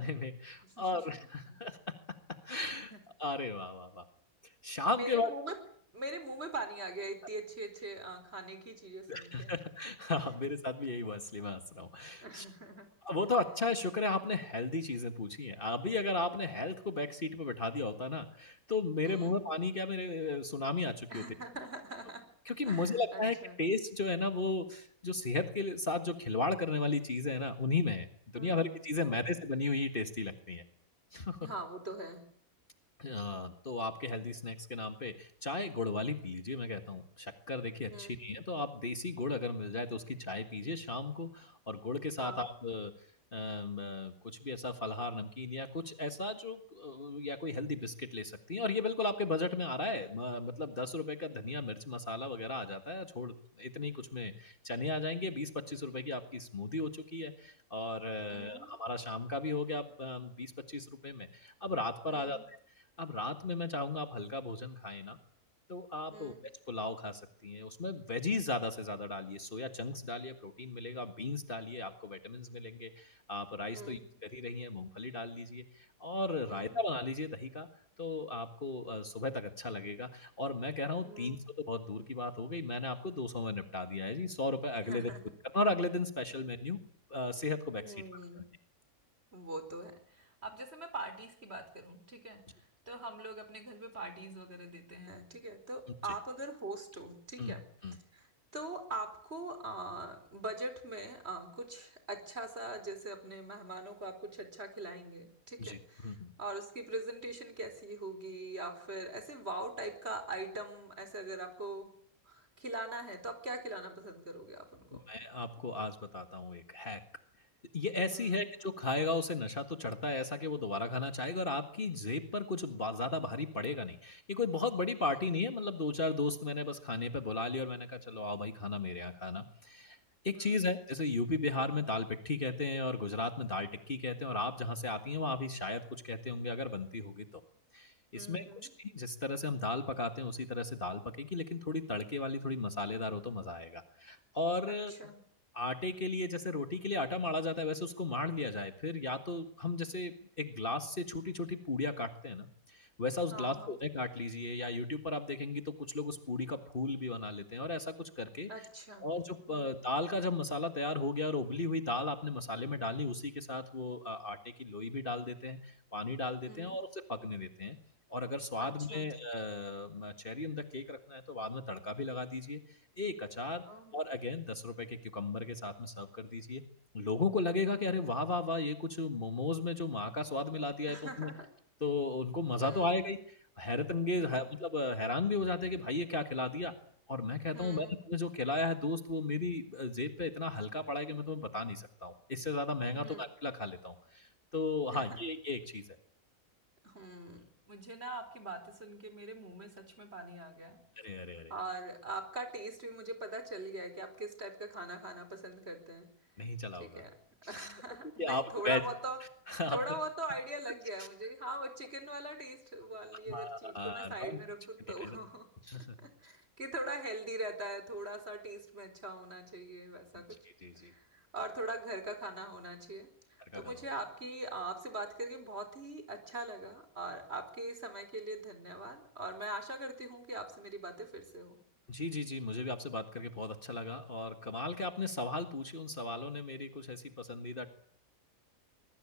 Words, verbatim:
नहीं, नहीं और अरे वाह, वाह, वाह! शाम के मेरे मुँह वक़्त में मेरे मुँह में पानी आ गया इतनी अच्छी-अच्छी अ, खाने की चीज़ें सुन के। हाँ, मेरे साथ भी यही हुआ इसलिए मैं हँस रहा हूँ। श वो तो अच्छा है शुक्र है आपने हेल्दी चीज़ें पूछी हैं। अभी अगर आपने हेल्थ को बैक सीट पे बैठा दिया होता ना, तो मेरे मुँह में हुँ। पानी क्या मेरे सुनामी आ चुकी होती। क्योंकि मुझे लगता है कि अच्छा। टेस्ट जो है ना वो जो सेहत के लिए साथ जो खिलवाड़ करने वाली चीज़ें हैं ना, उन्हीं में है। दुनिया भर की हुँ, चीज़ें मैदे से हुँ। बनी हुई ही टेस्टी लगती हैं। हाँ, वो तो है। हाँ, तो आपके हेल्दी स्नैक्स के नाम पे चाय गुड़ वाली पी लीजिए मैं कहता हूँ। शक्कर देखिए अच्छी नहीं है, हुँ। तो आप देसी गुड़ अगर मिल जाए तो उसकी चाय पीजिए शाम को और गुड़ के साथ आप हाँ। अ, म कुछ भी ऐसा फलाहार, नमकीन या कुछ ऐसा जो अ, या कोई हेल्दी बिस्किट ले सकती हैं और ये बिल्कुल आपके बजट में आ रहा है। म मतलब दस रुपए का धनिया, मिर्च मसाला वगैरह आ जाता है, छोड़ इतने ही कुछ में चने आ जाएँगे, बीस पच्चीस रुपए की आपकी स्मूदी हो चुकी है और हुँ। हमारा शाम का भी हो गया ब बीस पच्चीस रुपए में। अब रात पर आ जाते हुँ। हैं। अब रात में मैं चाहूँगा आप हल्का भोजन खाएँ ना, तो आप हुँ। वेज पुलाव खा सकती हैं। उसमें वेजीज़ ज़्यादा से ज़्यादा डालिए, सोया चंक्स डालिए, प्रोटीन मिलेगा, बीन्स डालिए, आपको विटामिन्स मिलेंगे। आप राइस तो यूज़ हुँ। कर ही रही हैं, मूँगफली डाल लीजिए और रायता हुँ। बना लीजिए दही का, तो आपको अ, सुबह तक अच्छा लगेगा और मैं कह रहा हूँ तीन हुँ। सौ तो बहुत दूर की बात हो गई, मैंने आपको दो सौ में निपटा दिया है जी। सौ रुपए अगले दिन खुद करना और अगले दिन स्पेशल मेन्यू अ, सेहत को बैक सीट पर रखना। जी। हुँ। वो तो है। अब जैसे मैं पार्टीज़ की बात करूँ, ठीक है? जी। तो हम लोग अपने घर पे पार्टीज़ वग़ैरह देते हैं, ठीक है? तो हुँ, जी। आप अगर होस्ट हो, ठीक हुँ, है? हुँ। तो आपको अ, बजट में अ, कुछ अच्छा-सा जैसे अपने मेहमानों को आप कुछ अच्छा खिलाएँगे, ठीक जी। है? हुँ, हुँ। और उसकी प्रेज़ेंटेशन कैसी होगी या फिर ऐसे वॉव टाइप का आइटम ऐसे अगर आपको खिलाना है, तो आप क्या खिलाना पसंद करोगे आप उनको? मैं आपको आज बताता हूँ एक हैक। ये ऐसी है कि हुँ। जो खाएगा उसे नशा तो चढ़ता है ऐसा कि वो दोबारा खाना चाहेगा और आपकी जेब पर कुछ बा ज़्यादा भारी पड़ेगा नहीं। ये कोई बहुत बड़ी पार्टी नहीं है मतलब दो चार दोस्त मैंने बस खाने पे बुला लिया और मैंने कहा चलो आओ भाई खाना मेरे यहाँ खाना। एक चीज़ है हुँ। जैसे यूपी, बिहार में दाल-पिट्ठी कहते हैं और गुजरात में दाल-टिक्की कहते हैं और आप जहाँ से आती हैं वहाँ भी शायद कुछ कहते होंगे अगर बनती होगी तो। हुँ, इसमें कुछ हुँ। नहीं जिस तरह से हम दाल पकाते हैं उसी तरह से दाल पकेगी लेकिन थोड़ी तड़के वाली, थोड़ी मसालेदार हो तो मज़ा आएगा। और अच्छा। आटे के लिए जैसे रोटी के लिए आटा माड़ा जाता है वैसे उसको माड़ लिया जाए। फिर या तो हम जैसे एक ग्लास से छोटी-छोटी पूड़ियाँ काटते हैं ना, वैसा उस हाँ, ग्लास से हाँ। उन्हें काट लीजिए या यूट्यूब पर आप देखेंगी तो कुछ लोग उस पूड़ी का फूल भी बना लेते हैं और ऐसा कुछ करके अच्छा। और जो प दाल का जब मसाला तैयार हो गया और उबली हुई दाल आपने मसाले में डाली उसी के साथ वो अ, आटे की लोई भी डाल देते हैं, पानी डाल देते हैं और हुँ। उसे पकने देते हैं। और अगर स्वाद अच्छा। में अ, म चेरी ऑन द केक रखना है तो बाद में तड़का भी लगा दीजिए। एक अचार और ओह! अगेन दस रुपए के क्यूकम्बर के साथ में सर्व कर दीजिए। लोगों को लगेगा कि अरे वाह, वाह, वाह! ये कुछ मोमोज़ में जो माँ का स्वाद मिला दिया है तुमने, तो उनको मज़ा तो आएगा ही। हुँ। हैरत-अंगेज़ है मतलब हैरान भी हो जाते हैं कि भाई ये क्या खिला दिया? और मैं कहता हूँ मैंने हुँ। तुम्हें जो खिलाया है दोस्त वो मेरी अ, जेब पे इतना हल्का पड़ा है कि मैं तुम्हें बता नहीं सकता हूँ। इससे ज़्यादा महँगा तो मैं हुँ। अकेला खा लेता हूँ। तो हाँ, ये ये एक चीज़ है। हुँ, मुझे ना आपकी बातें सुन के मेरे मुँह में सच में पानी आ गया है। अरे, अरे, अरे! और आपका टेस्ट भी मुझे पता चल गया है कि आप किस टाइप का खाना खाना पसंद करते हैं, नहीं चला ठीक होगा। है। क्योंकि नहीं आप थोड़ा वेज बहुत तो थोड़ा बहुत तो आइडिया लग गया है मुझे। हाँ, वो चिकन वाला टेस्ट वाली अगर हाँ, चीज़ को मैं हाँ, साइड में रखूँ तो कि थोड़ा हेल्दी रहता है, थोड़ा-सा टेस्ट में अच्छा होना चाहिए वैसा कुछ। जी, जी, जी। और थोड़ा घर का खाना होना चाहिए। घर का तो खाना मुझे हो आपकी आपसे बात करके बहुत ही अच्छा लगा और आपके समय के लिए धन्यवाद और मैं आशा करती हूँ कि आपसे मेरी बातें फिर से हों। जी, जी, जी, मुझे भी आपसे बात करके बहुत अच्छा लगा और कमाल के आपने सवाल पूछे, उन सवालों ने मेरी कुछ ऐसी पसंदीदा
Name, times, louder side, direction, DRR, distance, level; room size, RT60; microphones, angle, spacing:
voice 1, 0.0-1.8 2.4-2.9 3.2-4.0 4.6-5.3 9.1-12.5 13.0-21.2 22.5-28.1 28.3-30.6 31.1-31.5 33.0-42.9 43.3-62.6 63.0-65.2 65.7-66.3 66.7-77.7 78.0-81.4 81.7-85.1 85.5-86.8 87.1-88.0 88.3-88.4 97.4-97.5 97.8-98.0 105.6-105.8 106.0-106.3 115.1-117.0 117.7-130.0 130.2-137.3 137.7-138.4 138.8-145.1 145.5-158.5 159.0-167.8 168.1-172.6 173.0-173.6 173.9-176.6 176.9-181.3 181.8-186.7 187.1-195.8 201.0-201.5 206.4-207.0 207.5-207.7 208.2-208.8 209.5-209.8 213.3-214.4 215.0-215.2 215.7-216.0 220.4-220.9 223.5-223.7 231.9-237.7, left 3 dB, 35° left, 8 dB, 1.9 m, -35 dB
voice 2, 5.0-5.6 5.9-9.5 12.2-12.9 19.0-19.3 21.1-22.2 22.6-23.6 28.3-28.6 29.0-29.4 31.4-32.2 37.9-38.1 42.2-42.5 58.3-58.7 62.1-62.4 66.1-66.4 73.7-74.1 76.5-76.8 81.0-81.4 84.9-85.2 87.8-88.5 89.3-92.4 92.9-97.6 98.1-98.3 98.5-111.9 112.3-115.0 118.1-118.4 130.3-130.7 138.1-138.7 144.7-145.2 153.3-153.8 158.5-159.1 159.5-159.7 166.4-166.8 168.6-169.1 173.7-174.0 180.9-181.5 182.6-182.9 184.2-184.5 187.5-187.9 192.9-193.2 194.9-195.2 196.8-200.8 201.5-206.1 206.8-207.1 207.5-209.2 209.7-215.5 216.0-220.3 220.7-231.6, right 2 dB, 45° right, 9 dB, 4.8 m, -42 dB
24.0 x 21.0 x 8.7 m, 0.62 s
omnidirectional pair, 1.5 m